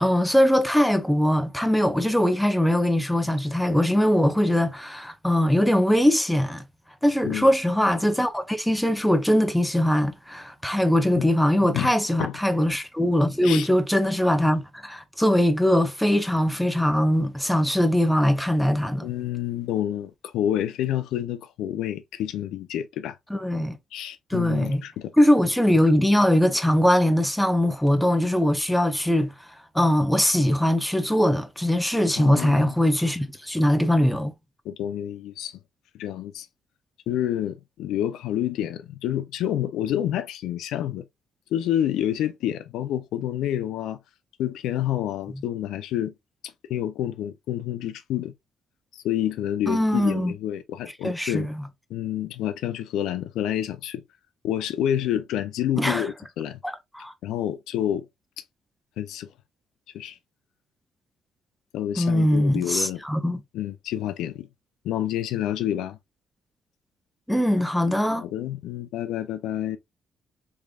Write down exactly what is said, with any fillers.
嗯，虽然说泰国它没有，就是我一开始没有跟你说我想去泰国，是因为我会觉得，嗯，有点危险。但是说实话，就在我内心深处，我真的挺喜欢泰国这个地方，因为我太喜欢泰国的食物了，所以我就真的是把它作为一个非常非常想去的地方来看待它的。嗯，懂了，口味非常合你的口味，可以这么理解，对吧？对，嗯，对，是的。就是我去旅游一定要有一个强关联的项目活动，就是我需要去，嗯，我喜欢去做的这件事情，我才会去选择去哪个地方旅游。我懂你的意思，是这样子，就是旅游考虑点，就是其实我们我觉得我们还挺像的，就是有一些点，包括活动内容啊，就是偏好啊，我觉得我们还是挺有共同共通之处的，所以可能旅游地点我也嗯，会，我还哦确实，对，嗯，我还挺想去荷兰的，荷兰也想去，我是我也是转机路过过一次荷兰，然后就很喜欢，确实。在我的下一个嗯，旅游行，的嗯计划点里。那我们今天先聊到这里吧。嗯，好的。好的，嗯，拜拜拜拜。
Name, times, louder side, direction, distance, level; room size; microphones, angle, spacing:
voice 1, 0.0-6.6 7.0-19.1 23.3-23.8 24.3-24.8 25.2-29.3 29.7-34.3 45.3-45.4 49.7-50.3 51.0-51.6 55.8-56.0 56.6-57.1 62.0-63.4 67.3-68.3, equal, ahead, 0.6 m, -21 dB
voice 2, 19.0-23.2 23.9-25.1 32.2-32.7 34.7-35.6 36.0-36.5 37.1-41.0 41.5-44.0 44.4-46.1 46.7-48.3 48.9-51.5 51.9-54.0 54.4-56.6 57.2-58.1 59.0-59.3 59.9-60.2 61.7-63.0 63.5-64.5 64.8-66.0 68.1-69.8, left 11 dB, 85° left, 0.4 m, -28 dB
3.5 x 3.3 x 2.3 m
cardioid pair, 90°, 0 cm